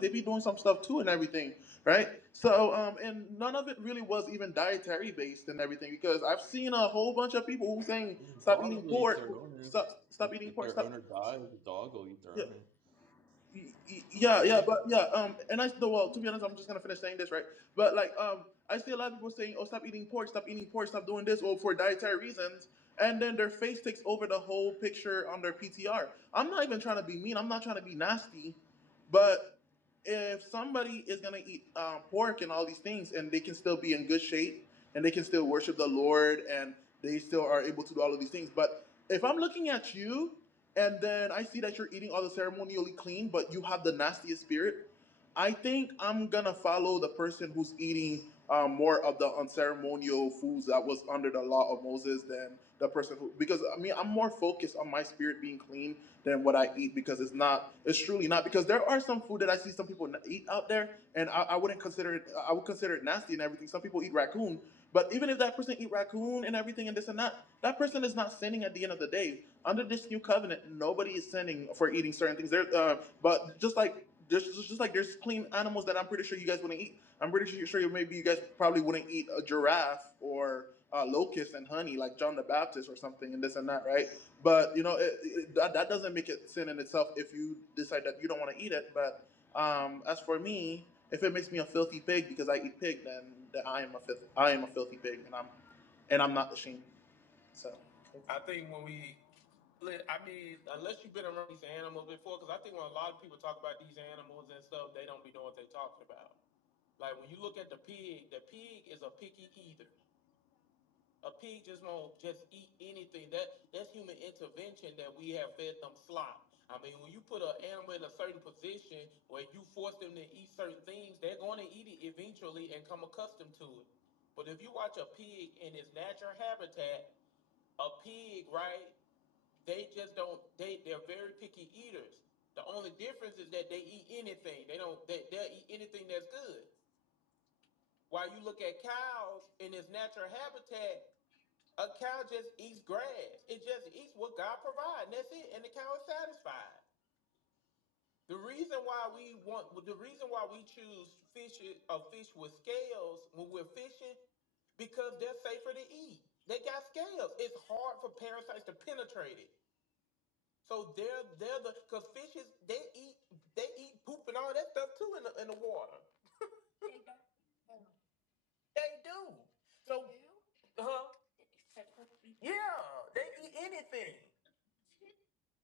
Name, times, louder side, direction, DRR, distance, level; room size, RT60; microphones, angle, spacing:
voice 1, 0.0-2.1 2.3-9.2 9.7-9.9 10.2-10.7 12.3-12.5 13.5-17.4 17.8-18.4 18.7-22.6 23.0-26.1 26.3-28.5 29.1-29.4 30.0-34.5 34.9-36.7 37.0-38.7 39.1-40.3 40.8-44.7 45.4-57.6 57.8-60.9 61.1-64.6 64.9-67.3 67.6-69.4 69.6-73.9 74.3-76.9 77.2-80.6 80.9-89.1 89.5-90.8 91.1-95.5 96.1-96.8 97.6-97.8, left 3 dB, 20° left, 11 dB, 1.4 m, -33 dB
voice 2, 8.2-9.7 10.4-12.6 14.1-14.2, right 11 dB, 50° right, 8 dB, 1.7 m, -43 dB
voice 3, 13.7-14.7 16.1-16.2 97.7-106.3 107.0-109.9 111.2-116.4 116.7-123.8 124.4-127.0 127.8-128.9 129.7-132.1 132.6-136.7 138.1-141.0 141.8-146.8 148.3-154.2 154.8-156.2 156.5-159.5 160.7-166.0 166.4-166.5 166.8-167.2 167.7-167.8 168.8-169.4 169.9-170.4 170.8-171.1 171.7-174.2, left 11 dB, 90° left, 11 dB, 1.6 m, -44 dB
21.5 x 13.0 x 3.8 m, 0.33 s
cardioid pair, 155°, 11 cm